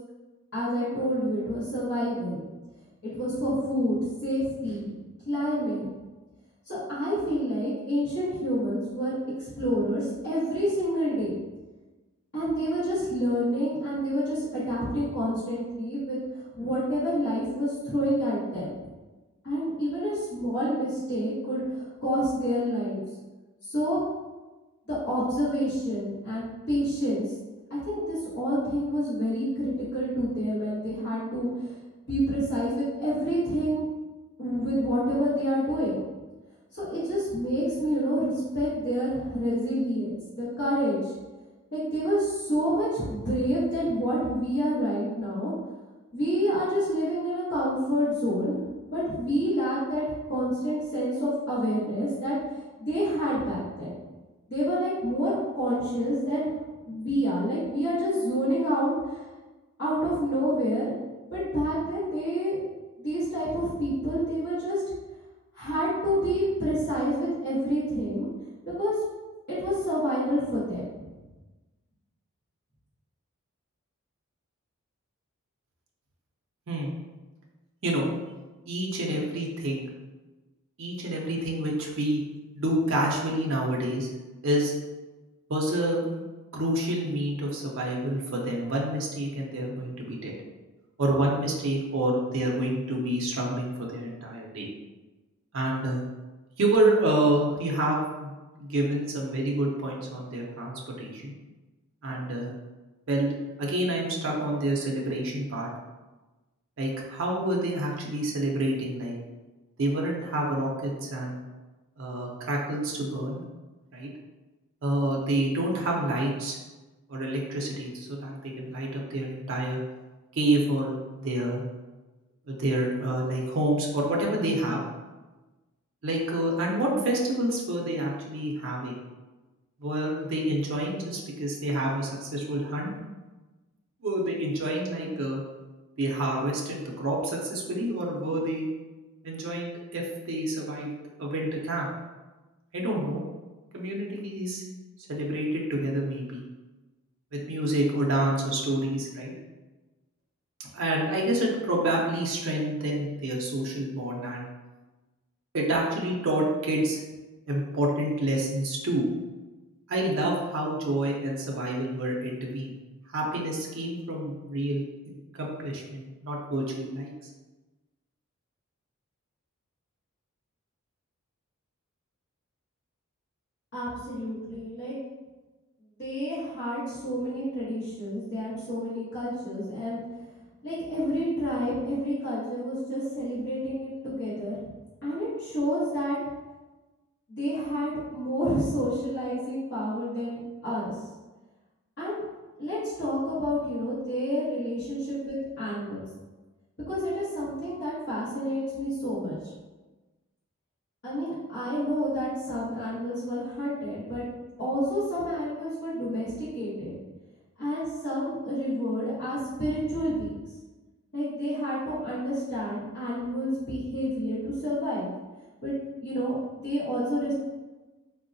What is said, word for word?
as I told you, it was survival, it was for food, safety, climate. So I feel like ancient humans were explorers every single day, and they were just learning and they were just adapting constantly with whatever life was throwing at them. And even a small mistake could cost their lives. So the observation and patience, I think this all thing was very critical to them, and they had to be precise with everything, with whatever they are doing. So it just makes me, you know, respect their resilience, the courage. Like they were so much brave than what we are right now. We are just living in a comfort zone, but we lack that constant sense of awareness that they had back then. They were like more conscious than we are. Like we are just zoning out out of nowhere. But back then, they these type of people, they were just had to be precise with everything because it was survival for them. Hmm. You know, each and everything, each and everything which we do casually nowadays is was a crucial meat of survival for them. One mistake and they are going to be dead, or one mistake, or they are going to be struggling for their entire day. And uh, you were, uh, you have given some very good points on their transportation. And uh, well, again, I'm stuck on their celebration part. Like, how were they actually celebrating? Like, they weren't have rockets and uh, crackles to burn, right? Uh, they don't have lights or electricity so that they can light up their entire cave or their their uh, like homes or whatever they have. Like, uh, and what festivals were they actually having? Were they enjoying just because they have a successful hunt? Were they enjoying like uh, they harvested the crop successfully, or were they enjoying if they survived a winter camp? I don't know. Communities celebrated together, maybe with music or dance or stories, right? And I guess it probably strengthened their social bond, and it actually taught kids important lessons too. I love how joy and survival were intervened. Happiness came from real accomplishment, not virtual likes. Absolutely. Like they had so many traditions, they had so many cultures, and like every tribe, every culture was just celebrating it together. And it shows that they had more socializing power than us. And let's talk about, you know, their relationship with animals, because it is something that fascinates me so much. I mean, I know that some animals were hunted, but also some animals were domesticated and some revered as spiritual beings. Like they had to understand animals' behavior to survive. But you know, they also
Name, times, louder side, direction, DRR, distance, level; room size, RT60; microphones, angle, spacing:
voice 1, 0.5-2.4 3.0-4.9 5.2-5.9 6.7-11.3 12.3-16.2 16.5-18.8 19.4-23.0 23.6-24.0 24.9-27.2 27.7-31.7 32.1-33.9 34.4-36.0 36.7-41.1 41.7-45.5 46.1-48.5 48.9-50.0 50.3-52.4 52.8-53.9 54.5-56.5 56.9-59.2 59.8-61.0 61.3-62.6 63.0-64.8 65.5-68.3 68.7-69.0 69.5-70.8 173.7-175.0 176.0-180.0 180.6-184.6 185.0-186.2 187.3-190.9 192.0-192.2 192.6-196.1 196.9-199.3 201.0-204.2 204.6-206.9 207.6-210.3 211.1-215.1 215.6-215.7 216.0-216.4 216.6-217.3, equal, 50° left, -11 dB, 1.0 m, -28 dB
voice 2, 78.7-79.8 80.8-82.2 82.5-84.1 84.4-84.7 85.5-86.2 86.5-90.3 91.0-94.7 95.5-96.0 96.6-101.3 102.0-102.5 103.1-103.3 103.6-105.7 106.8-109.2 109.8-111.4 112.0-113.4 113.9-114.1 114.8-116.6 117.1-119.8 120.3-121.6 122.5-124.8 126.0-129.0 129.8-132.9 134.0-135.4 136.0-138.6 139.2-140.9 141.2-141.9 142.7-143.2 143.7-144.6 145.1-146.4 147.3-149.3 150.7-154.5 155.5-157.0 157.5-159.0 159.9-162.7 163.1-164.8 165.4-167.1, right 1 dB, 60° right, -2 dB, 0.5 m, -28 dB
3.6 x 2.0 x 2.6 m, 1.2 s
head